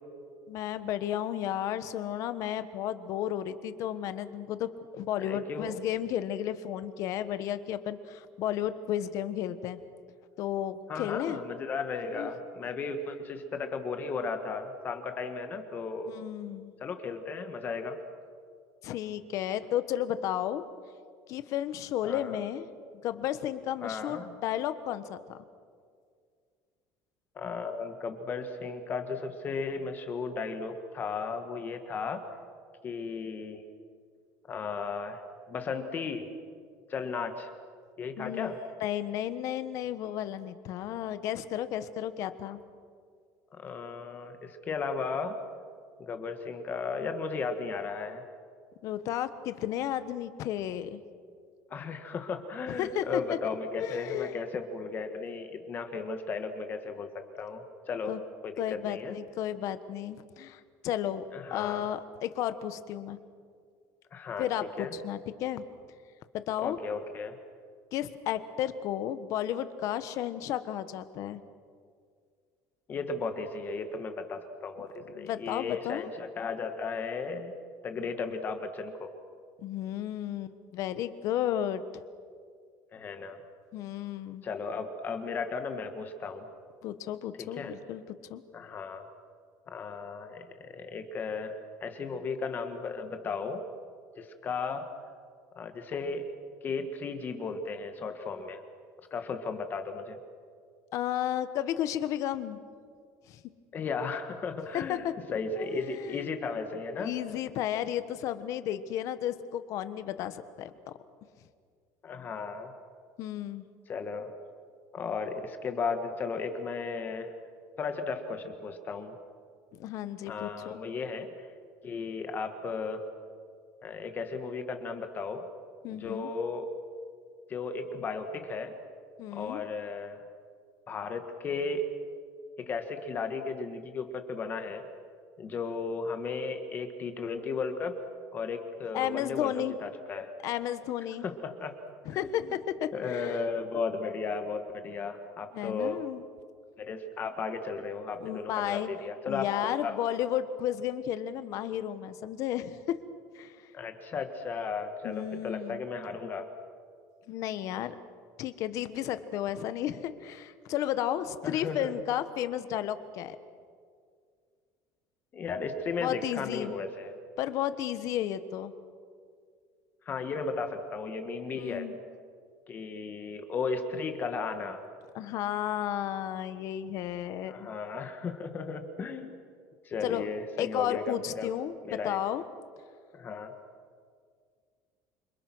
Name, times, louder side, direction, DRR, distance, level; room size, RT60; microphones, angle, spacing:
voice 1, 0.5-9.8 10.4-11.4 12.1-12.3 16.1-16.7 18.8-20.6 21.3-22.7 23.0-25.4 38.2-42.6 48.8-51.0 52.7-53.4 53.7-54.4 58.1-58.2 58.6-61.2 61.5-63.2 64.4-65.6 66.3-66.8 67.9-71.4 75.1-76.1 79.6-81.8 83.7-84.4 86.8-88.0 88.3-88.4 100.9-102.6 103.3-103.4 104.7-105.2 105.6-106.3 107.0-110.9 113.2-113.7 119.8-120.8 125.8-126.3 129.2-129.6 138.9-139.8 140.4-141.3 142.0-143.4 145.5-146.2 148.2-148.9 149.3-153.0 153.3-153.6 155.0-155.8 157.3-157.9 158.4-163.4 166.0-166.7 167.4-168.7 171.5-171.9 175.1-177.7 180.0-180.3 180.6-182.4, left 11 dB, 50° left, 12 dB, 1.3 m, -33 dB
voice 2, 5.2-5.8 10.9-16.1 16.8-18.0 22.0-22.4 23.8-24.3 27.4-32.2 32.8-33.6 34.5-35.2 35.5-36.3 36.9-37.5 38.0-38.6 43.5-45.4 46.0-48.2 51.7-57.1 57.4-58.1 58.4-59.2 61.3-61.9 64.1-64.5 64.8-65.0 66.6-67.4 72.9-77.5 77.8-79.1 82.9-83.4 84.4-86.5 87.4-87.8 88.5-89.1 89.7-93.6 94.2-94.9 95.6-96.3 96.6-98.6 99.0-100.2 103.7-107.1 112.0-112.7 113.9-114.3 114.9-117.3 117.8-119.2 120.3-121.5 121.8-123.0 123.8-125.5 126.0-126.7 127.5-128.7 129.3-130.2 130.9-131.9 132.6-134.9 135.4-138.0 138.3-140.3 141.2-141.7 142.1-142.5 142.9-146.0 146.8-150.0 153.7-156.5 161.4-162.0 165.3-167.1 170.1-171.9 172.7-174.8 177.4-179.4 179.8-181.6 181.8-182.2 183.1-183.5, left 4 dB, 25° left, 7 dB, 1.8 m, -35 dB
28.5 x 26.0 x 6.3 m, 2.1 s
cardioid pair, 170°, 7 cm